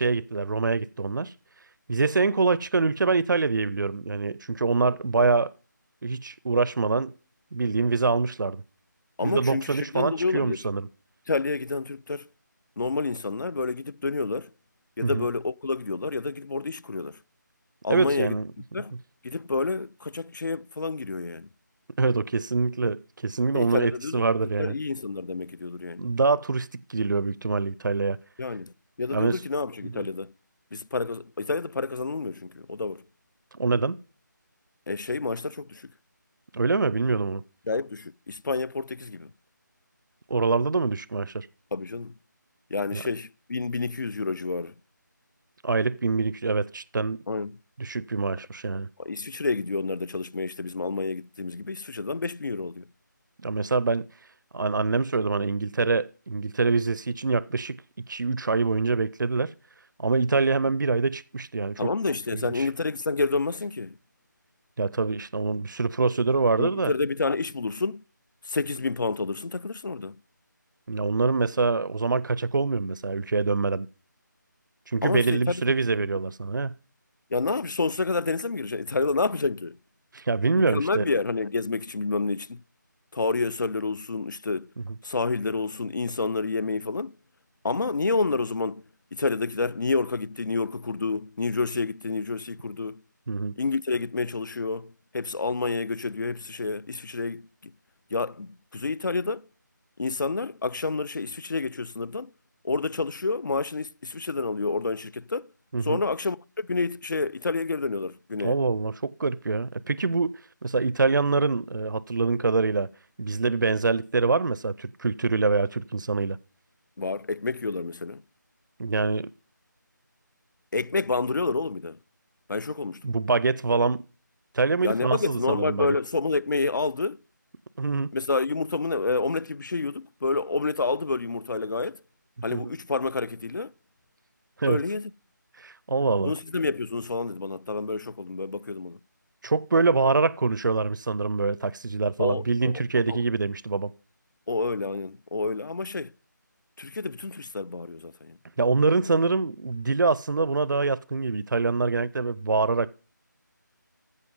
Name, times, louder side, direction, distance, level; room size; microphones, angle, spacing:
voice 1, 0.0-1.3 1.9-5.5 6.0-7.1 7.5-8.6 9.2-10.9 15.0-15.3 17.9-18.5 22.0-24.8 26.0-28.2 29.1-29.4 29.8-30.1 33.6-34.0 36.5-37.4 40.3-41.5 42.9-43.0 45.6-47.2 47.8-48.9 53.4-54.1 54.5-57.8 58.1-59.5 60.0-61.9 62.3-62.7 64.8-66.9 70.9-73.9 74.9-76.7 80.1-81.1 84.8-84.9 93.3-93.6 105.7-106.0 108.4-110.3 110.6-112.9 113.2-116.4 118.8-119.3 123.0-124.0 124.5-126.0 127.8-128.1 132.5-132.7 134.6-134.8 135.6-136.3 139.4-143.9 148.6-152.9, right 4 dB, 70° right, 0.5 m, -25 dB
voice 2, 9.2-10.6 11.3-12.3 12.8-14.5 15.0-17.2 17.8-18.4 18.7-18.9 19.2-21.5 23.5-24.3 24.6-26.0 28.4-28.7 29.0-30.3 30.7-33.0 34.9-35.8 37.7-39.3 41.7-42.1 42.7-44.7 47.3-47.5 49.0-52.8 61.8-64.0 66.6-68.0 68.4-70.2 75.0-75.7 77.3-79.8 80.6-82.6 83.1-84.7 85.0-87.1 87.6-88.8 89.1-93.0 93.6-97.7 98.1-99.4 100.0-102.3 102.6-105.5 105.8-108.6 117.0-118.2 120.7-122.0 122.5-123.0 124.8-127.2 128.1-132.0 132.4-133.7 134.7-135.1 136.2-139.0 142.2-142.8 143.1-143.2 144.5-146.1 146.8-148.4, left 3 dB, 70° left, 0.5 m, -29 dB
15.0 x 5.5 x 5.3 m
figure-of-eight pair, 175°, 11 cm